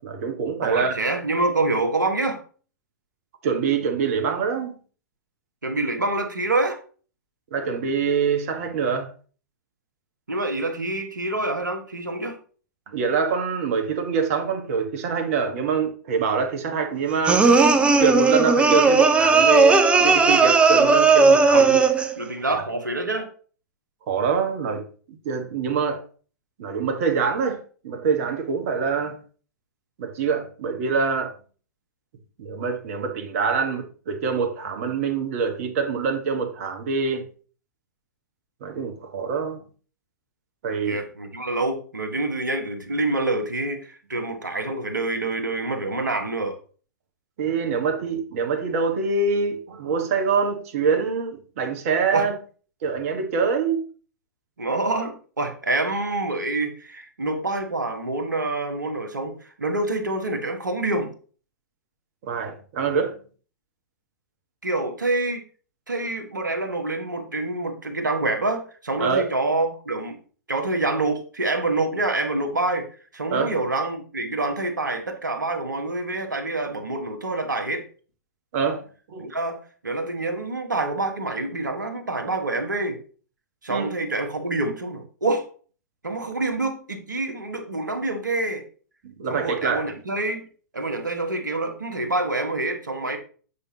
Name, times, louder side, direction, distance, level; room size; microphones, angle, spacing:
voice 1, 0.0-0.9 3.4-4.8 7.5-9.1 12.9-17.5 18.0-21.8 22.5-22.7 24.1-26.0 26.6-29.2 30.0-31.3 32.4-37.3 38.6-39.6 40.6-41.0 47.4-52.4 52.8-53.8 62.2-63.1 69.0-69.3 73.3-73.5 78.5-78.8 79.1-79.3 83.7-83.9 89.0-89.8, right 5 dB, 50° right, 1.3 m, -25 dB
voice 2, 0.6-2.4 5.6-6.8 10.3-12.4 21.5-21.7 22.2-23.3 40.9-46.6 52.1-52.3 54.6-61.1 64.6-65.4 65.9-70.2 70.5-72.9 73.1-77.8 79.2-83.0 83.6-85.5 86.0-88.6 89.3-90.5 90.7-93.2, right 2 dB, 80° right, 1.4 m, -26 dB
sound 1, 17.3-22.1, right 4 dB, 10° right, 0.7 m, -16 dB
8.3 x 5.2 x 2.8 m
figure-of-eight pair, 105°, 10 cm